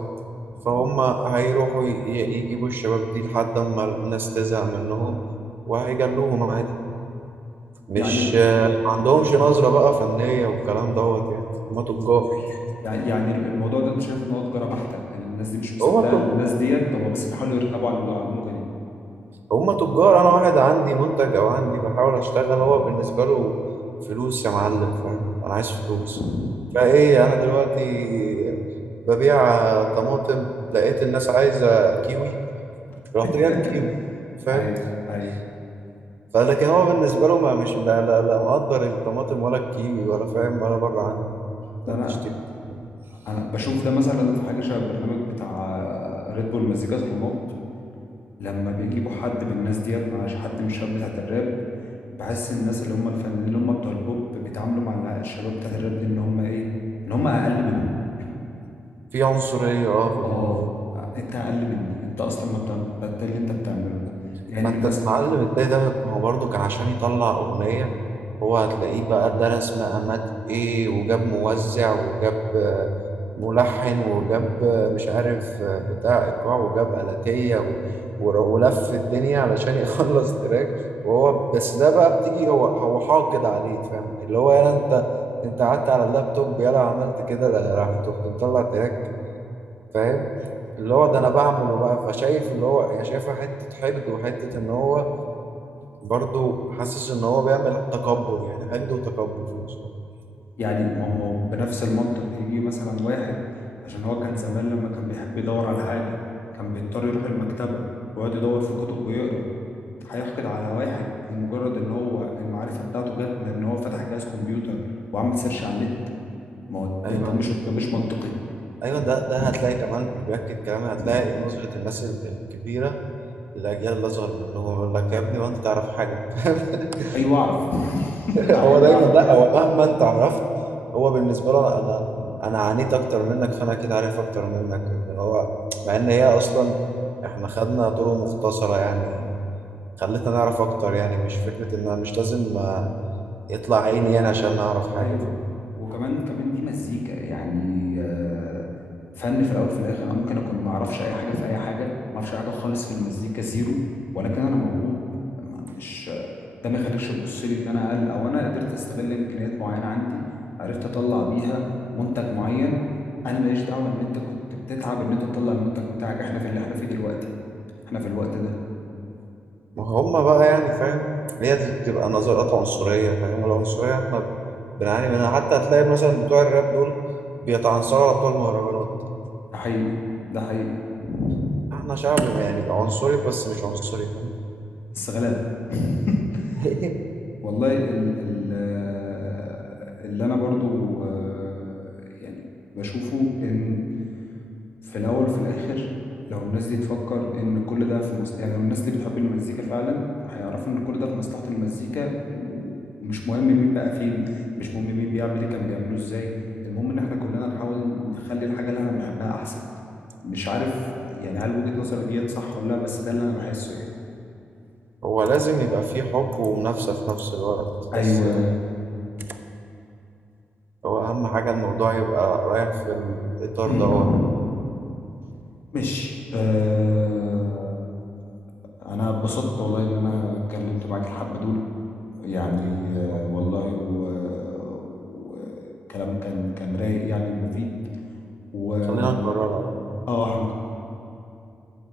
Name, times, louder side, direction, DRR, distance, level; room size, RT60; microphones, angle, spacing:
voice 1, 0.6-5.2 5.7-6.7 7.9-12.3 15.8-16.3 19.5-23.5 24.1-26.2 26.7-28.6 29.1-32.4 33.1-33.9 34.5-34.7 36.3-41.4 41.9-42.0 42.7-42.8 48.8-49.0 59.1-60.7 64.6-67.9 68.4-70.2 70.5-72.9 73.4-77.8 78.2-80.7 81.0-85.1 85.4-88.9 89.9-90.3 90.8-95.1 96.0-99.9 117.0-117.6 118.8-123.0 123.5-127.1 128.4-130.4 130.9-132.0 132.4-135.5 135.8-136.8 137.2-139.3 140.0-142.9 143.5-145.4 169.8-171.1 171.4-174.3 174.8-177.0 177.4-178.9 181.7-184.3 186.6-187.0 215.0-217.7 218.2-218.4 220.8-224.1 232.5-232.7 233.1-233.3 238.9-239.7, right 4 dB, 70° right, 7 dB, 0.8 m, -21 dB
voice 2, 7.9-8.3 12.8-18.6 22.6-22.7 26.1-26.5 33.5-33.7 34.5-34.8 35.1-35.3 41.9-42.2 43.2-47.3 48.4-51.5 52.2-56.6 57.0-57.9 58.2-58.3 60.2-60.6 60.9-64.0 64.5-65.0 74.2-74.4 94.5-94.6 100.6-103.4 103.8-106.1 106.5-107.8 108.2-109.4 110.0-114.8 115.1-115.9 116.7-118.3 118.9-119.0 119.4-119.7 120.9-121.2 127.1-129.3 132.2-132.4 145.0-145.3 145.8-148.7 149.2-151.9 152.1-153.8 154.1-155.0 155.4-156.3 156.6-160.2 160.6-161.6 161.9-162.8 163.2-164.4 164.7-167.2 167.9-168.5 179.5-179.9 180.3-180.7 181.0-181.7 184.9-185.4 185.7-186.6 187.4-191.8 192.2-192.4 192.7-193.8 194.8-195.9 196.3-206.3 206.6-209.6 210.2-213.9 217.9-218.5 223.7-224.2 225.7-227.9 228.8-231.6 232.2-235.6 235.9-237.7 238.5-239.4 240.1-240.5, left 3 dB, 80° left, 1 dB, 1.4 m, -26 dB
9.1 x 7.7 x 7.3 m, 2.6 s
cardioid pair, 100°, 4 cm